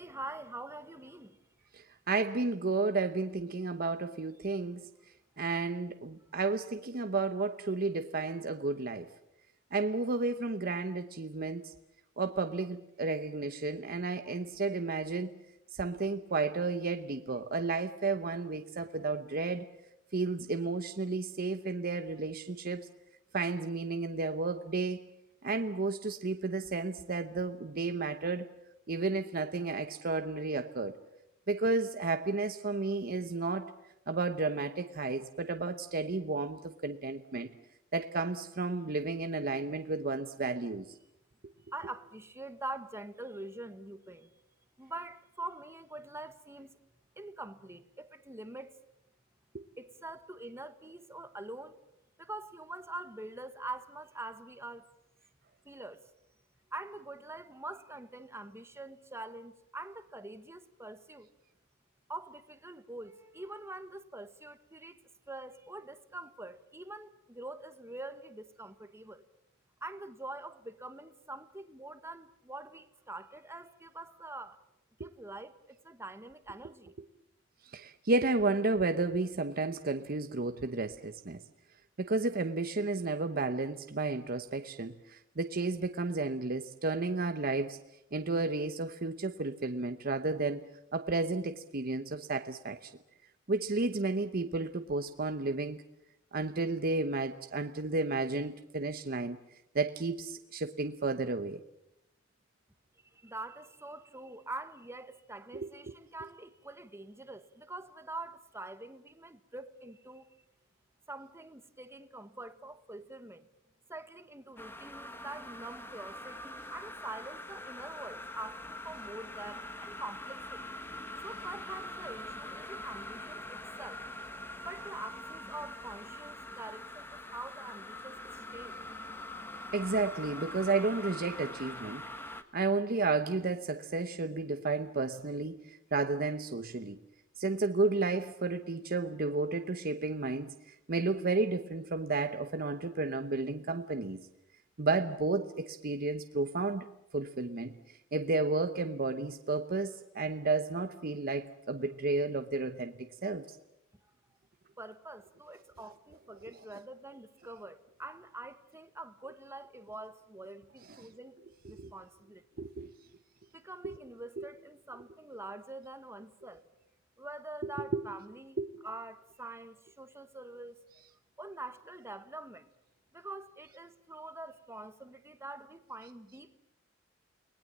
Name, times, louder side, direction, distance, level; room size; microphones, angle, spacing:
voice 1, 0.0-1.4 41.7-44.3 44.8-46.8 47.2-48.8 49.8-51.8 52.2-54.9 55.6-56.1 56.7-61.3 62.1-69.2 69.8-74.6 75.0-76.9 103.1-110.3 111.1-113.5 113.9-120.8 121.2-124.0 124.6-128.8 154.8-161.4 161.6-162.4 163.5-166.6 167.2-168.6 168.8-170.8 171.4-172.7 173.1-176.6, right 2 dB, 15° right, 1.4 m, -45 dB
voice 2, 1.7-4.9 5.4-9.1 9.7-11.7 12.2-15.3 15.8-19.7 20.1-22.9 23.3-25.0 25.4-28.5 28.9-31.0 31.5-33.7 34.1-37.5 37.9-40.8 49.5-49.6 75.0-75.1 77.7-81.4 82.0-87.8 88.1-92.9 93.5-95.8 96.3-99.4 99.7-101.6 105.5-105.7 129.7-132.1 132.5-137.0 137.4-140.5 140.9-144.2 144.8-146.9 147.1-147.7 148.1-153.6 160.9-161.1 161.8-161.9 162.6-162.9 163.8-163.9 164.4-164.5 167.6-168.0 168.6-168.7, right 3 dB, 50° right, 0.9 m, -32 dB
sound 1, 114.6-132.4, left 1 dB, 10° left, 1.5 m, -44 dB
30.0 x 20.0 x 7.4 m
head